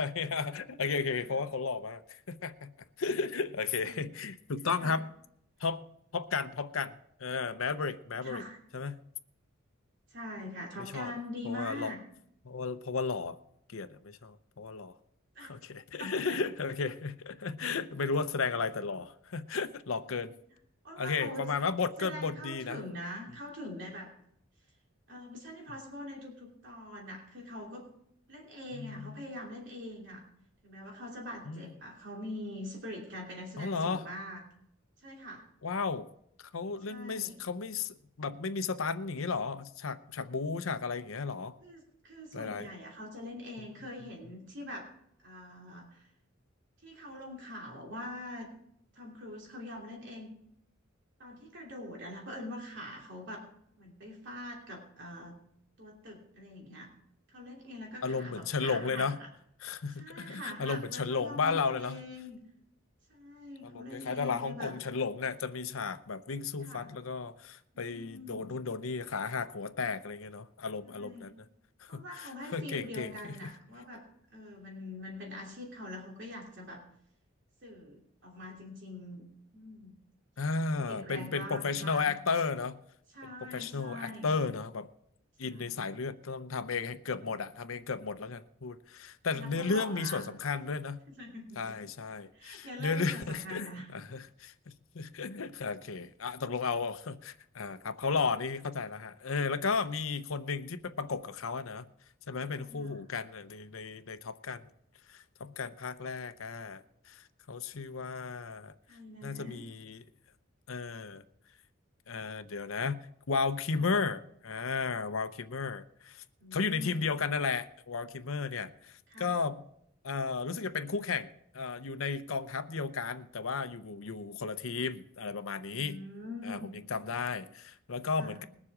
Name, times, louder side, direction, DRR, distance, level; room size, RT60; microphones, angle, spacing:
voice 1, 0.0-2.7 3.0-5.1 5.6-5.8 6.1-8.4 8.7-8.9 10.8-11.1 11.4-11.9 12.4-13.4 13.7-14.9 15.4-20.3 21.0-22.8 28.7-29.2 31.4-31.7 33.6-34.0 35.6-36.1 36.5-41.5 42.3-42.7 58.0-59.2 59.6-62.0 63.6-71.5 71.8-73.5 80.4-82.8 83.2-84.9 85.4-91.0 91.6-94.5 94.9-101.9 102.3-104.7 105.1-108.7 109.2-110.0 110.7-111.2 112.1-116.2 116.5-119.6 120.0-121.3 121.5-126.0 126.4-128.4, left 4 dB, 80° left, 11 dB, 0.7 m, -34 dB
voice 2, 8.1-8.6 10.1-12.0 15.3-15.6 16.0-16.4 20.8-21.4 22.0-24.1 25.1-27.9 28.3-30.2 30.6-34.4 35.0-35.4 36.9-37.3 41.6-44.9 45.2-46.1 46.8-48.5 48.9-50.3 51.2-53.4 53.7-55.4 55.8-56.9 57.3-59.3 59.9-62.4 63.1-64.7 66.6-66.9 67.7-68.5 70.8-71.3 71.9-74.0 74.3-76.8 77.6-79.3 79.5-79.9 80.8-82.1 83.1-84.3 85.4-85.8 89.3-90.2 91.1-91.8 92.3-93.9 102.5-103.0 108.9-109.6 113.7-113.9 116.4-117.1 119.1-119.3 125.7-126.7 128.2-128.4, left 1 dB, 60° right, -1 dB, 2.9 m, -44 dB
20.5 x 7.4 x 4.9 m, 0.72 s
head